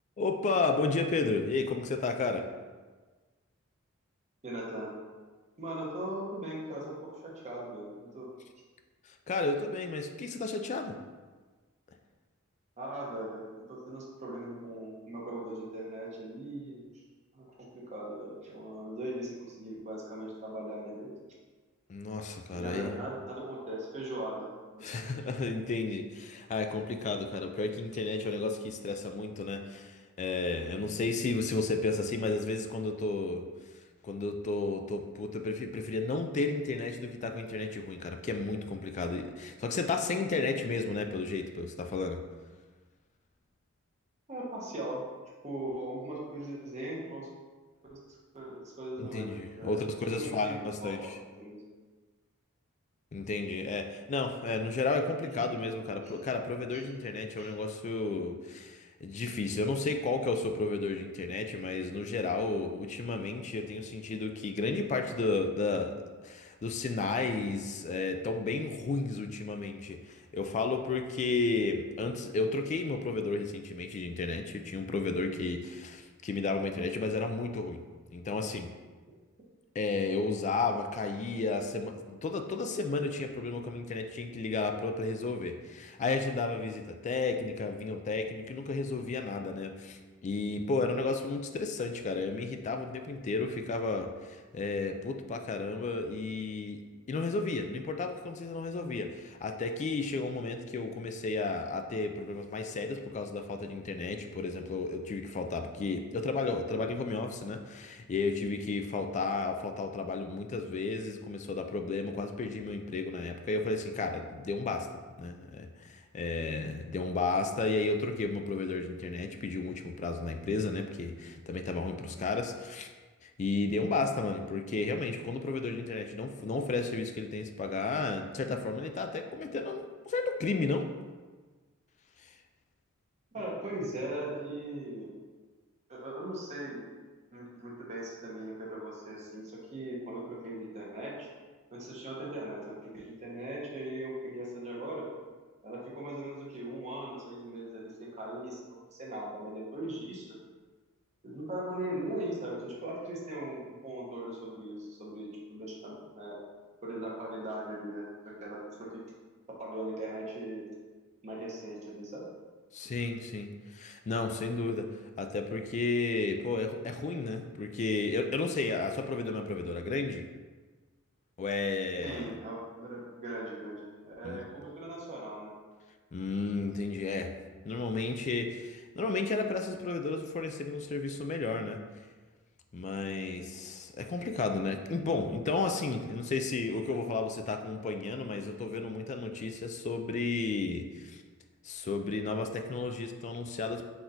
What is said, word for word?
Opa, bom dia, Pedro. E aí, como que você tá, cara? E aí, Nathan? Mano, eu tô, tô bem, cara, só um pouco chateado, velho. Eu tô... Cara, eu tô bem, mas por que você tá chateado? Ah, velho, eu tô tendo uns problemas com o meu provedor de internet aí. Ah, complicado, velho. É uma doidice conseguir basicamente trabalhar direito. Nossa, E cara, nada, aí. nada, nada acontece, feijoada. Entendi. Ah, é complicado, cara. O pior é que a internet é um negócio que estressa muito, né? É, eu não sei se, se você pensa assim, mas às vezes quando eu tô. Quando eu tô, tô puto, eu prefiro, preferia não ter internet do que estar com a internet ruim, cara, porque é muito complicado. E- Só que você tá sem internet mesmo, né? Pelo jeito, pelo que você tá falando. É parcial. Tipo, algumas coisas entram, outras coisas coisas não entram. Entendi. É, Outras coisas não falham vivo bastante. totalmente sem isso. Entendi. É, não, é, no geral é complicado mesmo, cara. Pro- Cara, provedor de internet é um negócio difícil. Eu não sei qual que é o seu provedor de internet, mas no geral, ultimamente eu tenho sentido que grande parte do- da- dos sinais estão bem ruins ultimamente. Eu falo porque antes eu troquei meu provedor recentemente de internet. Eu tinha um provedor que, que me dava uma internet, mas era muito ruim. Então, assim. É, eu usava, caía, sema- toda, toda semana eu tinha problema com a minha internet, tinha que ligar lá pra, pra resolver. Aí agendava visita técnica, vinha o técnico e nunca resolvia nada, né? E, pô, era um negócio muito estressante, cara. Eu me irritava o tempo inteiro, eu ficava é, puto pra caramba e, e não resolvia. Não importava o que acontecesse, não resolvia. Até que chegou um momento que eu comecei a, a ter problemas mais sérios por causa da falta de internet. Por exemplo, eu tive que faltar porque eu trabalho, eu trabalho em home office, né? E aí eu tive que faltar, faltar ao trabalho muitas vezes, começou a dar problema, quase perdi meu emprego na época. E eu falei assim, cara, deu um basta, né? É, é, deu um basta, e aí eu troquei o meu provedor de internet, pedi um último prazo na empresa, né? Porque também tava ruim pros caras. E deu um basta, mano, porque realmente, quando o provedor de internet não, não oferece o serviço que ele tem que se pagar, de certa forma ele tá até cometendo um certo crime, não? Cara, pois é, e eu, eu não sei muito, muito bem se também foi pra você assim, só que quando eu troquei de internet, antes eu tinha outra internet, eu troquei de internet, aí eu peguei essa de agora, ela ficou mais ou menos o quê? Um ano, seis meses ali sem cair, sem acontecer nada, mas depois disso, eles não estavam nem, nem aí, sabe? Então, tipo, eu acho que eles têm um, um controle sobre isso, sobre, tipo, deixar, é, priorizar a qualidade ali, né? Daquela pessoa que tá pagando a internet mais recente ali, sabe? Sim, sim. Não, sem dúvida. Até porque, pô, é, é ruim, né? Porque eu, eu não sei, a sua provedora é uma provedora grande? Ou Sim, é é. uma câmera grande, grande. É cobertura nacional, né? Hum, entendi. É. Normalmente. Normalmente era para essas provedoras fornecerem um serviço melhor, né? Mas é complicado, né? Bom, então assim, eu não sei se o que eu vou falar você está acompanhando, mas eu tô vendo muita notícia sobre sobre novas tecnologias que estão anunciadas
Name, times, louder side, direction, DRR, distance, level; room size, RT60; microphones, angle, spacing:
voice 1, 0.2-2.5 9.0-11.0 21.9-22.9 24.8-33.4 34.0-42.2 49.0-51.2 53.1-66.0 66.2-77.8 78.1-78.7 79.8-114.9 115.2-122.9 123.2-130.9 132.2-132.3 162.7-164.9 165.2-170.2 171.4-172.3 174.2-174.4 176.1-177.3 177.6-181.8 182.7-191.2 191.6-193.8, left 3 dB, 35° left, 6 dB, 0.3 m, -33 dB
voice 2, 4.4-4.9 5.6-6.8 7.1-8.3 12.8-13.4 13.7-17.0 17.3-17.4 17.9-21.1 22.5-24.5 24.7-25.2 44.3-45.0 45.4-47.3 47.9-48.0 48.3-49.3 49.6-51.1 51.4-51.6 55.2-55.5 56.7-56.9 57.4-57.5 133.3-135.1 135.9-136.8 137.3-141.3 141.7-145.1 145.6-150.3 151.2-156.4 156.8-158.0 158.4-158.9 159.6-160.7 161.2-162.2 172.0-175.5, right 1 dB, 35° right, -4 dB, 1.0 m, -39 dB
4.5 x 4.0 x 2.6 m, 1.3 s
head